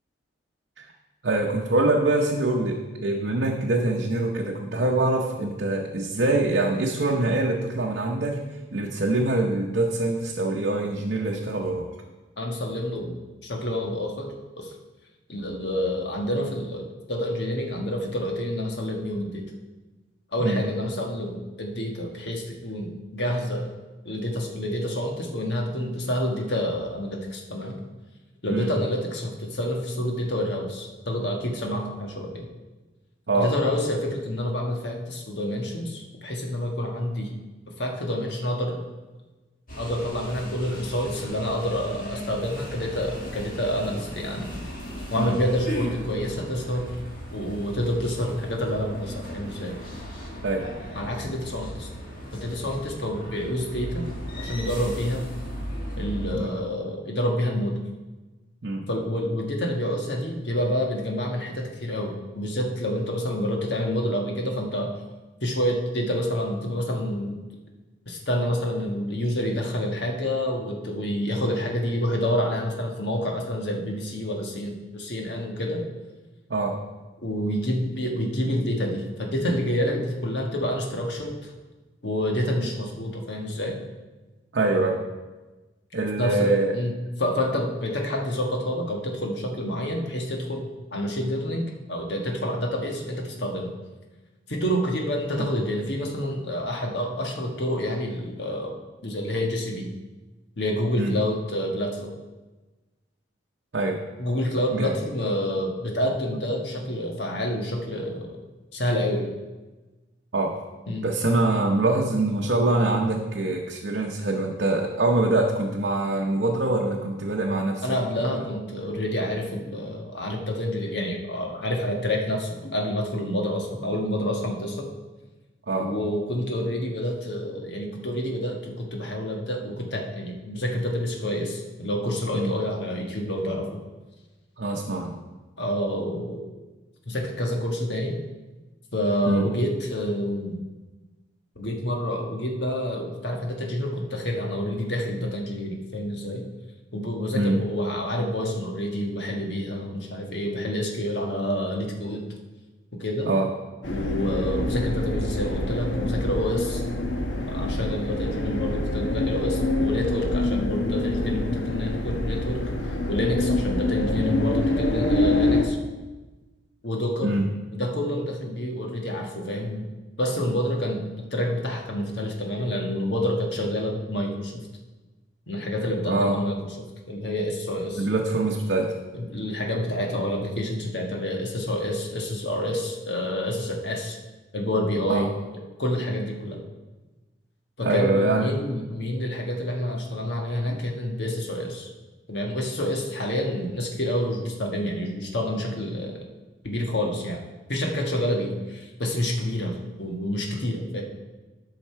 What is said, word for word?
آه كنت بقول لك بقى يا سيدي، قول لي آه، بما انك داتا انجينير وكده، كنت حابب اعرف انت ازاي، يعني ايه الصوره النهائيه اللي بتطلع من عندك اللي بتسلمها للداتا ساينتست او الاي اي انجينير اللي هيشتغل وراك. انا مسلم له بشكل ما او باخر. بص، ال ال عندنا في الداتا انجينيرنج عندنا في طريقتين ان انا اسلم بيهم الداتا. اول حاجه ان امم. انا اسلم الداتا بحيث تكون جاهزه لداتا لداتا ساينتست، وانها تكون سهله داتا اناليتكس. تمام. لو داتا امم. اناليتكس فبتتسلم في صوره داتا وير هاوس، اعتقد اكيد سمعت عن حاجه شبه كده. الداتا اه. وير هاوس هي فكره ان انا بعمل فاكتس ودايمنشنز، وبحيث ان انا يكون عندي فاكت دايمنشن اقدر اقدر اطلع منها كل الانسايتس اللي انا اقدر استخدمها كداتا كداتا اناليست يعني، واعمل بيها امم. داشبورد كويسه تظهر، وتقدر تظهر الحاجات اللي انا عايزها. فاهم ازاي؟ ايوه. على عكس الداتا ساينتست. الداتا ساينتست هو بيعوز داتا عشان يدرب بيها ال- يدرب بيها الموديل. امم. فال- وال- والداتا اللي بيعوزها دي بيبقى بقى بتجمعها من حتت كتير قوي، وبالذات لو انت مثلا جربت تعمل موديل قبل كده، فانت في شويه داتا مثلا بتبقى مثلا استنى مثلا اليوزر يدخل الحاجة وت- وياخد الحاجة دي يروح يدور عليها مثلا في موقع مثلا زي البي بي سي ولا السي السي ان ان وكده، اه. ويجيب ويجيب الداتا دي. فالداتا اللي جاية لك دي كلها بتبقى unstructured وداتا مش مظبوطة. فاهم ازاي؟ ايوه، ايوه. في ال نفس ال... مم. ف... فانت محتاج حد يظبطها لك، او تدخل بشكل معين بحيث تدخل على الماشين ليرنينج، او ت- تدخل على الداتا بيس انت تستخدمها. في طرق كتير بقى ان انت تاخد الداتا. في مثلا احد اشهر الطرق يعني ال- زي اللي هي جي سي بي، اللي هي جوجل امم. كلاود بلاتفورم. ايوه. جوجل كلاود جا- بلاتفورم آه، بتقدم ده بشكل فعال وبشكل سهل قوي. اه. مم. بس انا ملاحظ ان ما شاء الله يعني عندك اكسبيرينس حلو. انت اول ما بدأت كنت مع المبادرة ولا كنت بادئ مع انا نفسك قبلها ولا؟ كنت اوريدي عارف ال عارف داتا انجينير يعني، آه، عارف على التراك نفسه قبل ما ادخل المبادره اصلا، اول المبادره اصلا ما تظهر. اه. وكنت اوريدي بدات آه، يعني كنت اوريدي بدات وكنت بحاول ابدا، وكنت يعني مذاكر داتا بيس كويس، اللي هو كورس الاي تي امم. اي على يوتيوب لو تعرفه. اه، اسمع. آه، كنت مذاكر كذا كورس تاني. ف امم. وجيت آه، وجيت مره وجيت بقى، وكنت عارف الداتا انجينير كنت داخلها، انا اوريدي داخل داتا انجينيرنج. فاهم ازاي؟ وب- وبذاكر امم. وعارف بايثون اوريدي، وبحل بيها ومش عارف ايه، وبحل اس كيو ال على ليت كود وكده. اه. وبذاكر داتا بيز زي ما قلت لك، وبذاكر او اس عشان الداتا انجينير برضه كنت بذاكر او اس، ونتورك عشان برضه داتا انجينير بتذاكر نتورك، ولينكس عشان داتا انجينير برضه بتذاكر لينكس، ودوكر. امم. وده كله انا داخل بيه اوريدي عارفه. فاهم؟ بس المبادره كان التراك بتاعها كان مختلف تماما، لان المبادره كانت شغاله بمايكروسوفت، من الحاجات اللي بتقدمها اه. مايكروسوفت اللي هي اس او اس. البلاتفورمز بتاعتها. الحاجات بتاعتها او الابلكيشنز بتاعتها اللي هي اس اس او اس، اس اس ار اس، اس اس ام اس، الباور بي اي، اه. كل الحاجات دي كلها. فكان ايوه يعني. مين مين الحاجات اللي احنا اشتغلنا عليها هناك كانت باس اس او اس. تمام. واس اس او اس حاليا ناس كتير قوي مش بتستخدمه، يعني مش بيستخدم بشكل آه، كبير خالص يعني. في شركات شغاله بيه بس مش كبيره ومش كتيره. فاهم؟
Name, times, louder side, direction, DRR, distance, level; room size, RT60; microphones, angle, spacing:
voice 1, 1.2-8.4 8.7-11.9 20.4-20.6 28.5-28.7 33.3-33.5 45.2-45.4 50.4-50.7 56.3-56.5 58.6-58.8 76.5-76.8 84.5-85.0 85.9-86.8 95.4-95.5 101.0-101.1 103.7-104.0 104.7-104.9 110.3-110.5 111.0-117.8 118.3-118.5 125.7-125.9 132.3-132.5 134.6-135.2 139.3-139.5 147.3-147.6 153.3-153.5 167.2-167.5 176.1-176.4 178.0-179.0 185.1-185.3 187.8-188.5, right 2 dB, 65° right, 0 dB, 0.8 m, -24 dB
voice 2, 12.4-14.7 15.3-19.5 20.3-23.7 24.0-27.8 28.4-32.5 33.3-37.3 37.8-38.8 39.8-44.8 45.1-47.0 47.3-49.8 50.9-51.9 52.3-54.1 54.4-55.3 56.0-57.8 58.9-64.9 65.4-67.4 68.1-75.8 77.2-81.5 82.0-83.8 86.2-86.9 87.2-93.7 94.5-98.8 99.0-99.9 100.6-102.1 104.2-108.4 108.7-109.3 110.9-111.0 117.8-124.9 125.8-133.7 135.6-136.4 137.1-138.2 138.9-140.6 141.5-146.5 146.9-152.3 153.0-153.3 153.9-156.8 157.4-162.6 163.1-165.8 166.8-167.3 167.7-169.9 170.2-174.6 175.5-176.6 177.1-178.1 179.1-184.2 184.5-185.3 185.8-186.6 187.8-191.9 192.3-196.2 196.6-197.4 197.7-201.0, equal, 65° left, 1 dB, 1.4 m, -28 dB
sound 1, 39.7-56.3, equal, 45° left, 1.8 m, -37 dB
sound 2, 153.8-165.6, left 2 dB, 85° left, 1.1 m, -26 dB
10.5 x 5.7 x 4.5 m, 1.2 s
head